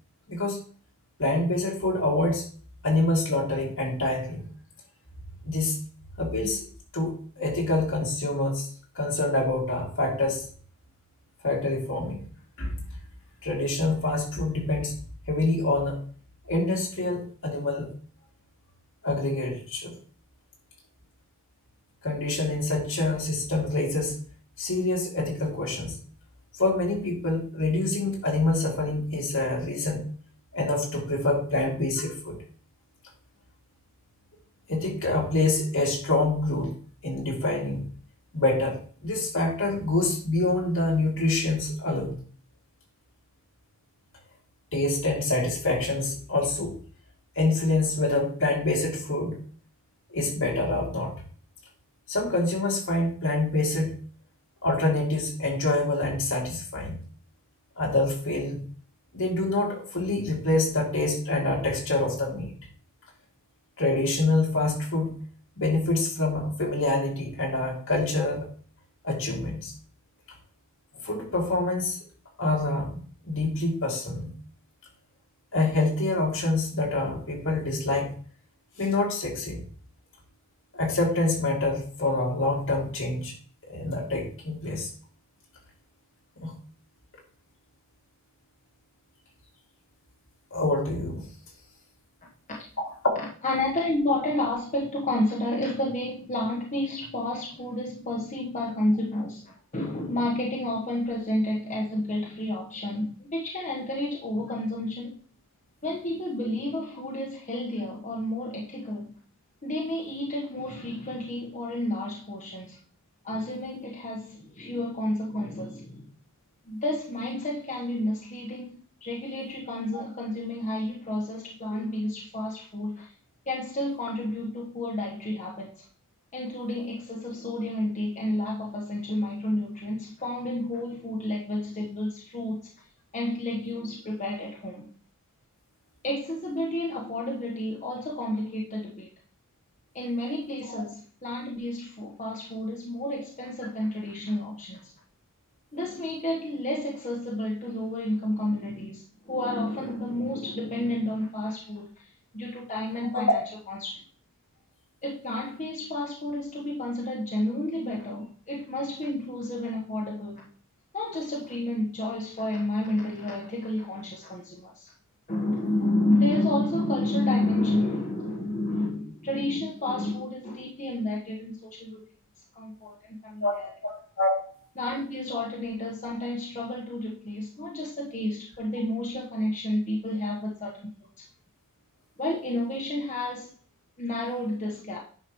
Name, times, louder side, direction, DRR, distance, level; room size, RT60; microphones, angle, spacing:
voice 1, 0.3-0.6 1.2-2.4 2.8-4.5 5.4-5.8 6.2-6.7 6.9-8.7 8.9-10.4 11.4-12.2 12.6-12.7 13.4-15.0 15.3-16.0 16.5-17.9 19.0-19.9 22.0-24.1 24.6-25.9 26.6-30.0 30.5-32.4 34.7-36.7 37.0-37.8 38.3-38.8 39.0-42.1 44.7-46.7 47.4-49.4 50.1-51.1 52.1-54.0 54.6-57.0 57.8-58.6 59.1-62.5 63.8-65.2 65.6-68.4 69.0-69.7 71.0-72.0 72.4-73.0 73.3-74.3 75.5-78.1 78.8-79.6 80.7-83.3 83.7-84.9 86.4-86.5 90.5-91.3 140.7-140.8 153.1-153.3 173.4-173.6 173.8-174.6, left 2 dB, 60° left, -2 dB, 2.7 m, -26 dB
voice 2, 93.4-105.2 105.8-109.1 109.6-112.8 113.2-116.1 116.7-123.1 123.5-125.8 126.3-132.6 133.1-134.9 136.0-139.1 139.9-144.9 145.7-152.1 152.3-153.4 153.7-154.0 155.0-160.5 160.9-164.9 165.3-172.0 172.5-172.9 173.2-173.7 174.8-180.9 181.2-181.3 182.2-183.5 184.0-185.0, left 1 dB, 35° left, -4 dB, 1.3 m, -30 dB
9.8 x 5.8 x 3.1 m, 0.43 s
head